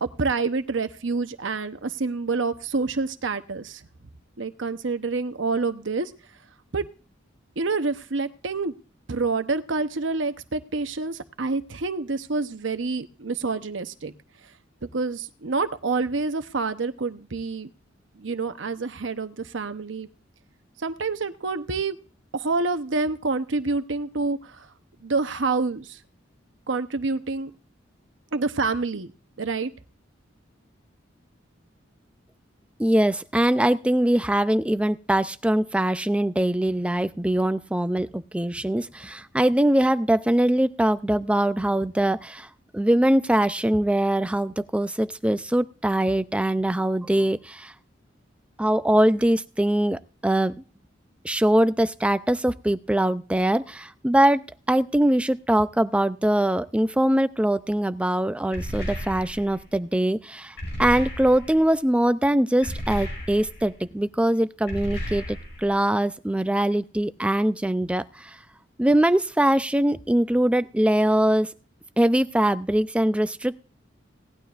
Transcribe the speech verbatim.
a private refuge and a symbol of social status. Like considering all of this, but you know, reflecting broader cultural expectations, I think this was very misogynistic, because not always a father could be, you know, as a head of the family. Sometimes it could be all of them contributing to the house, contributing the family, right? Yes, and I think we haven't even touched on fashion in daily life beyond formal occasions. I think we have definitely talked about how the women fashion wear, how the corsets were so tight, and how they, how all these things uh, showed the status of people out there. But I think we should talk about the informal clothing, about also the fashion of the day. And clothing was more than just a- aesthetic, because it communicated class, morality, and gender. Women's fashion included layers, heavy fabrics, and restrict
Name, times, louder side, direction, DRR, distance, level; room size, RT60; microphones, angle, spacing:
voice 1, 0.0-3.8 4.4-6.1 6.7-6.8 7.6-8.7 9.1-14.1 14.8-17.7 18.2-20.1 20.8-22.0 22.3-24.7 25.0-26.0 26.7-27.5 28.3-29.1 29.4-29.7, right 3 dB, 75° right, 9 dB, 0.9 m, -27 dB
voice 2, 32.8-42.5 42.7-47.7 48.6-50.5 51.2-54.4 54.7-68.4 68.8-71.5 72.0-73.6, right 1 dB, 5° right, 12 dB, 0.5 m, -22 dB
sound 1, 58.5-59.6 60.6-61.7 62.6-63.7 64.7-65.8, equal, 65° left, 5.0 m, -33 dB
18.0 x 11.5 x 2.5 m, 0.35 s
head